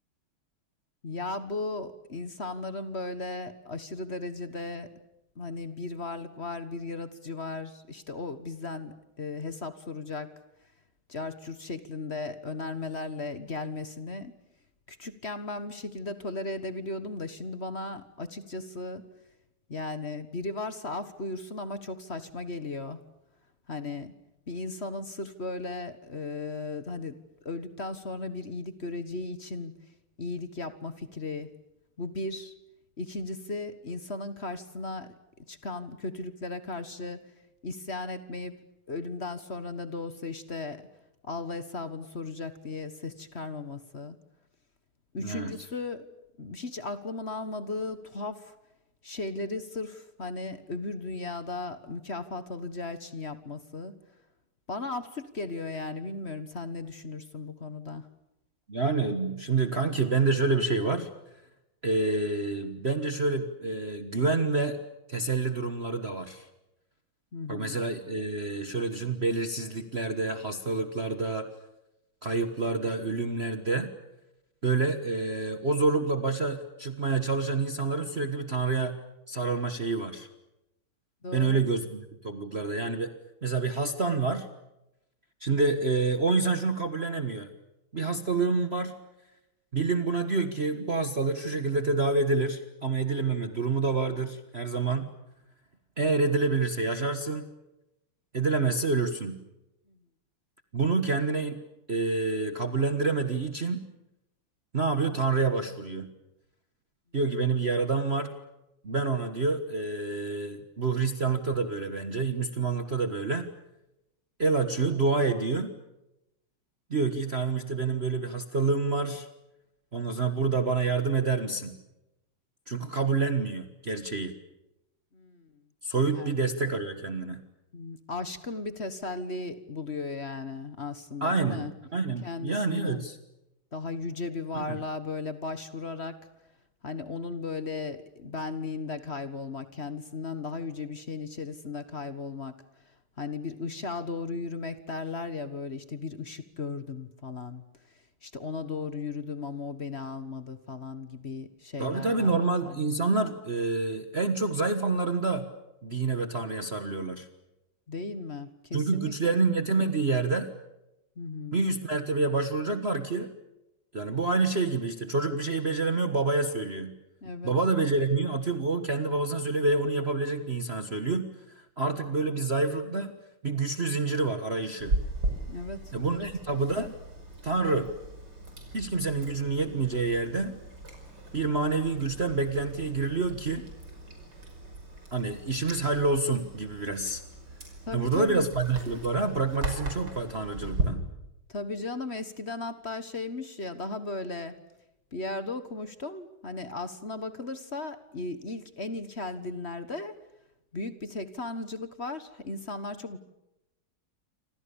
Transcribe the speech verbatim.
Ya bu insanların böyle aşırı derecede hani bir varlık var, bir yaratıcı var, işte o bizden e, hesap soracak, cart curt şeklinde önermelerle gelmesini küçükken ben bir şekilde tolere edebiliyordum da şimdi bana açıkçası yani biri varsa af buyursun ama çok saçma geliyor. Hani bir insanın sırf böyle e, hani öldükten sonra bir iyilik göreceği için iyilik yapma fikri. Bu bir. İkincisi insanın karşısına çıkan kötülüklere karşı isyan etmeyip ölümden sonra ne de olsa işte Allah hesabını soracak diye ses çıkarmaması. Evet. Üçüncüsü hiç aklımın almadığı tuhaf şeyleri sırf hani öbür dünyada mükafat alacağı için yapması. Bana absürt geliyor yani bilmiyorum sen ne düşünürsün bu konuda. Yani şimdi kanki bende şöyle bir şey var. Ee, bence şöyle e, güven ve teselli durumları da var. Hı Bak hı. mesela e, şöyle düşün, belirsizliklerde, hastalıklarda, kayıplarda, ölümlerde böyle e, o zorlukla başa çıkmaya çalışan insanların sürekli bir Tanrı'ya sarılma şeyi var. Ben öyle Doğru. gözlemliyorum topluluklarda. Yani bir, mesela bir hastan var. Şimdi e, o insan şunu kabullenemiyor. Bir hastalığım var. Bilim buna diyor ki bu hastalık şu şekilde tedavi edilir ama edilememe durumu da vardır her zaman. Eğer edilebilirse yaşarsın, edilemezse ölürsün. Bunu kendine e, kabullendiremediği için ne yapıyor? Tanrı'ya başvuruyor. Diyor ki benim bir yaradan var. Ben ona diyor, e, bu Hristiyanlıkta da böyle bence, Müslümanlıkta da böyle. El açıyor, dua ediyor. Diyor ki Tanrım işte benim böyle bir hastalığım var. Ondan sonra burada bana yardım eder misin? Çünkü kabullenmiyor gerçeği. Soyut bir Yani destek arıyor kendine. aşkın bir teselli buluyor yani aslında değil mi? Aynen, aynen. Yani Kendisini evet. daha yüce bir Aynen. varlığa böyle başvurarak hani onun böyle benliğinde kaybolmak, kendisinden daha yüce bir şeyin içerisinde kaybolmak. Hani bir ışığa doğru yürümek derler ya böyle işte bir ışık gördüm falan. İşte ona doğru yürüdüm ama o beni almadı falan gibi Tabii şeyler tabii var. normal insanlar e, en çok zayıf anlarında dine ve Tanrı'ya sarılıyorlar. Değil mi? Çünkü Kesinlikle. güçlerinin yetemediği yerde Hı hı. bir üst mertebeye başvuracaklar ki yani bu aynı şey gibi işte çocuk bir şeyi beceremiyor babaya söylüyor. Baba Evet. da beceremiyor atıyorum o kendi babasına söylüyor veya onu yapabilecek bir insana söylüyor. Artık böyle bir zayıflıkta bir güçlü zinciri var arayışı. Evet. E bunun en kitabı da Tanrı. Hiç kimsenin gücünün yetmeyeceği yerde bir manevi güçten beklentiye giriliyor ki hani işimiz hallolsun gibi biraz. Ya Tabii burada da tabii. biraz faydacılık var ha. Pragmatizm çok var tanrıcılıktan. Tabii canım eskiden hatta şeymiş ya daha böyle bir yerde okumuştum. Hani aslına bakılırsa i- ilk en ilkel dinlerde büyük bir tek tanrıcılık var. İnsanlar çok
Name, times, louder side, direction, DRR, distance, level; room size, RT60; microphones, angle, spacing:
voice 1, 1.0-4.9 5.4-10.3 11.1-14.3 14.9-19.0 19.7-23.0 23.7-24.1 24.5-27.2 27.4-29.7 30.2-31.5 32.0-32.5 33.0-35.1 35.5-37.2 37.6-38.5 38.9-40.8 41.2-44.2 45.1-46.1 46.4-48.5 49.0-54.0 54.7-58.1 67.3-67.8 81.2-81.6 125.1-125.5 126.1-126.3 127.7-131.7 132.2-133.0 133.7-136.2 136.8-142.5 143.2-147.6 148.2-152.4 152.6-153.0 157.9-159.3 161.2-161.6 167.2-167.5 175.5-175.8 176.1-176.3 187.9-188.4 191.5-194.5 195.1-200.1 200.7-203.2, left 3 dB, 35° left, 11 dB, 1.5 m, -36 dB
voice 2, 45.2-45.5 58.7-61.1 61.8-64.8 65.1-66.5 67.5-71.5 72.2-73.9 74.6-78.9 79.3-80.3 81.3-83.1 83.4-84.5 85.4-87.5 87.9-88.9 89.7-95.1 96.0-97.5 98.3-99.4 100.7-101.6 101.9-103.9 104.7-106.1 107.1-108.3 108.8-113.5 114.4-115.7 116.9-119.3 119.9-121.8 122.7-124.3 125.8-127.4 131.2-133.2 134.5-134.8 151.8-155.5 155.8-157.3 158.7-160.5 161.5-163.3 163.9-166.9 167.4-171.3 171.8-173.1 173.4-175.0 175.9-176.9 177.4-177.9 178.7-180.6 181.3-183.7 185.1-187.2 187.9-191.0, right 3 dB, 35° right, 7 dB, 1.5 m, -27 dB
Chewing mastication, 174.8-190.8, right 2 dB, 50° right, 6.1 m, -37 dB
28.5 x 26.0 x 7.1 m, 0.90 s
omnidirectional pair, 2.3 m